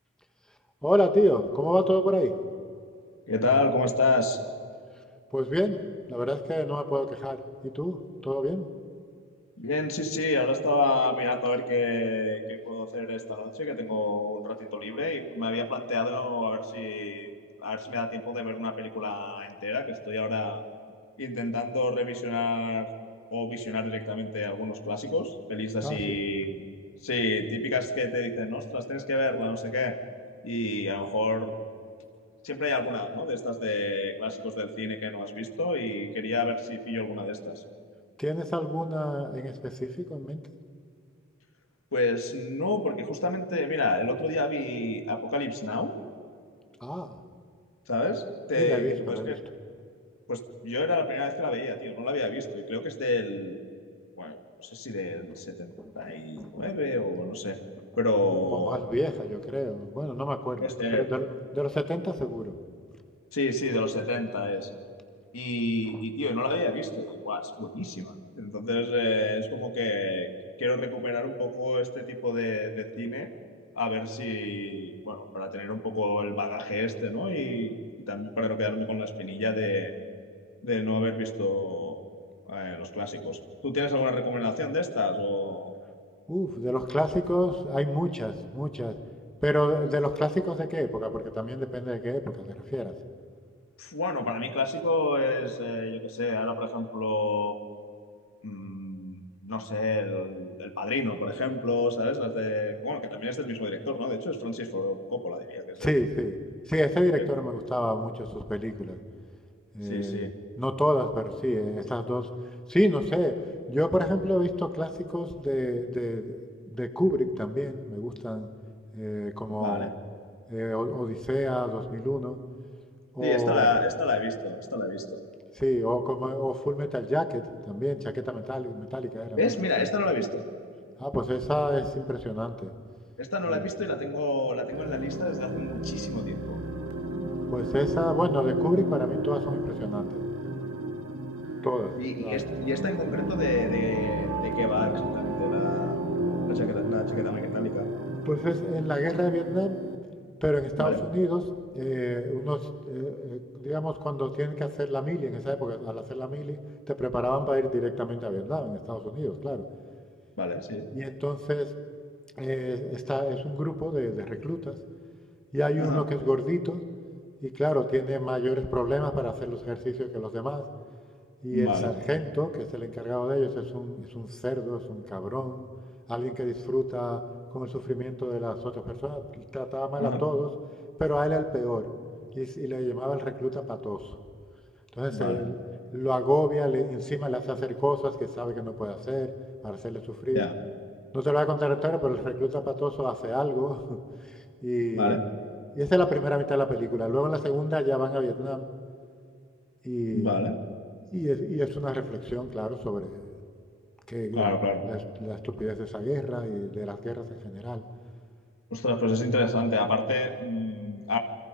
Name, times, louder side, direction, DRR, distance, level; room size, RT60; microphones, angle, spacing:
voice 1, 0.8-2.3 5.3-5.8 6.1-7.4 7.6-8.7 25.8-26.0 38.2-40.4 46.8-47.1 48.6-49.3 55.8-56.5 58.3-60.7 60.9-61.3 61.5-62.5 65.9-66.0 86.3-89.0 89.4-92.9 105.8-106.3 106.7-109.0 109.7-110.3 110.6-112.3 112.7-113.4 113.7-118.5 118.9-119.9 120.5-122.4 123.1-123.7 125.6-129.4 131.0-132.7 133.5-133.6 137.5-140.2 141.6-142.4 148.3-149.8 150.4-151.4 151.7-152.6 152.8-156.6 156.9-159.6 160.9-161.7 162.4-164.8 165.5-166.8 167.4-170.6 171.4-175.7 176.1-177.2 177.5-180.5 181.0-181.9 182.3-184.0 185.0-185.6 185.9-189.3 189.6-190.4 191.1-194.0 194.6-195.2 195.7-198.6 199.8-200.3 201.1-203.2 204.1-204.5 204.9-207.8, equal, 5° left, 6 dB, 1.4 m, -29 dB
voice 2, 3.3-4.4 9.6-17.3 17.6-20.6 21.2-22.9 23.3-26.7 27.0-30.0 30.4-31.5 32.4-37.6 41.9-45.9 47.9-48.2 48.5-49.4 50.3-53.6 54.2-57.6 58.0-58.9 60.6-61.1 63.3-64.7 65.3-70.3 70.6-73.3 73.8-77.8 78.1-79.9 80.6-82.0 82.5-85.7 93.8-97.6 98.4-105.9 107.2-107.3 109.9-110.3 119.5-119.9 123.2-125.2 129.4-130.4 133.2-136.6 142.0-146.0 146.5-147.9 150.8-151.0 160.4-160.9 165.8-166.0 171.5-171.9 180.0-180.2 185.1-185.4 190.3-190.5 194.9-195.2 200.1-200.6 204.3-204.8 208.7-211.2, left 2 dB, 85° left, 6 dB, 2.1 m, -29 dB
sound 1, 134.7-150.0, right 1 dB, 85° right, 2.4 m, -32 dB
28.5 x 25.0 x 5.4 m, 2.3 s
head